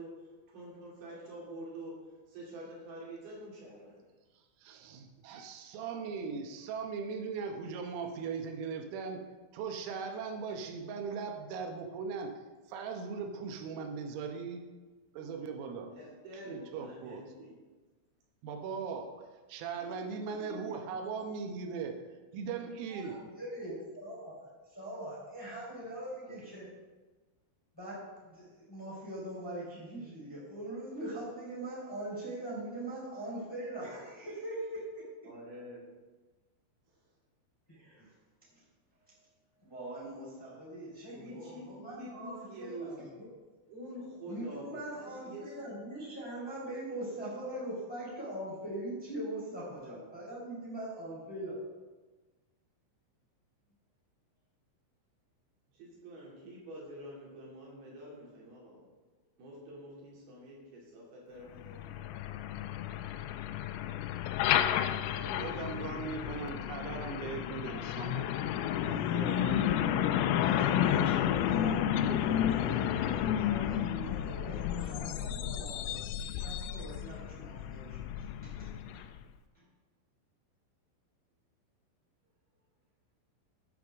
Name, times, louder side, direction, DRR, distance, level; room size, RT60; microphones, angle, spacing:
voice 1, 0.0-2.0 2.3-4.0 15.9-17.5 26.3-26.5 35.2-35.8 41.0-43.0 43.7-45.8 55.7-58.9 59.4-62.2 69.9-70.6, right 1 dB, 55° right, -5 dB, 4.1 m, -47 dB
voice 2, 4.3-9.3 9.5-12.4 12.7-14.6 15.1-15.9 16.5-17.2 18.4-22.0 22.3-23.3 64.9-68.3 69.1-70.2 70.7-70.9 71.6-71.7, right 5 dB, 90° right, 4 dB, 3.7 m, -39 dB
voice 3, 22.9-26.7 27.7-35.0 37.7-38.1 39.6-43.3 44.3-51.6 65.2-65.8 68.6-69.7 70.4-79.0, right 1 dB, 5° left, -6 dB, 3.3 m, -42 dB
Truck, 61.6-79.2, left 11 dB, 85° left, 3.2 m, -32 dB
13.0 x 9.3 x 3.6 m, 1.2 s
omnidirectional pair, 5.8 m